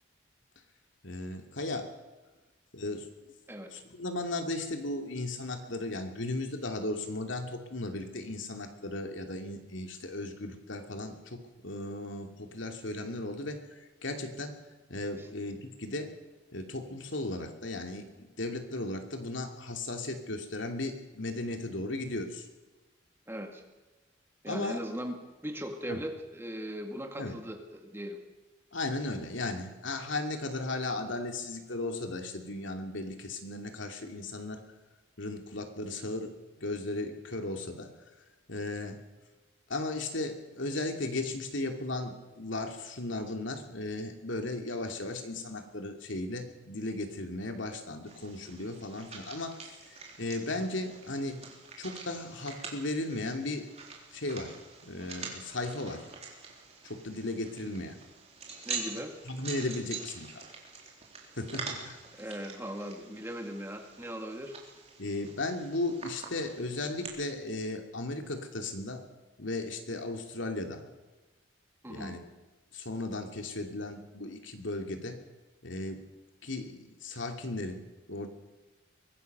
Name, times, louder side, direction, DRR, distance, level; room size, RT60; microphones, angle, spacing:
voice 1, 1.0-1.9 2.7-3.3 3.7-14.6 14.9-16.1 16.5-22.4 24.5-24.8 25.9-26.0 27.2-27.4 28.7-34.6 35.2-37.9 38.5-39.0 39.7-49.6 50.2-51.4 51.8-53.7 54.1-54.5 54.8-56.0 56.8-57.9 59.3-60.4 61.4-62.0 65.0-69.0 69.4-70.9 71.9-72.2 72.7-75.2 75.6-76.0 76.4-77.8 78.1-78.3, left 2 dB, 75° left, 5 dB, 2.7 m, -36 dB
voice 2, 23.3-23.6 24.4-28.2 58.7-59.1 62.2-64.6 71.8-72.2, equal, 10° right, 4 dB, 2.0 m, -39 dB
sound 1, 48.1-67.1, right 4 dB, 35° right, 3.9 m, -45 dB
23.5 x 17.0 x 6.8 m, 1.2 s
head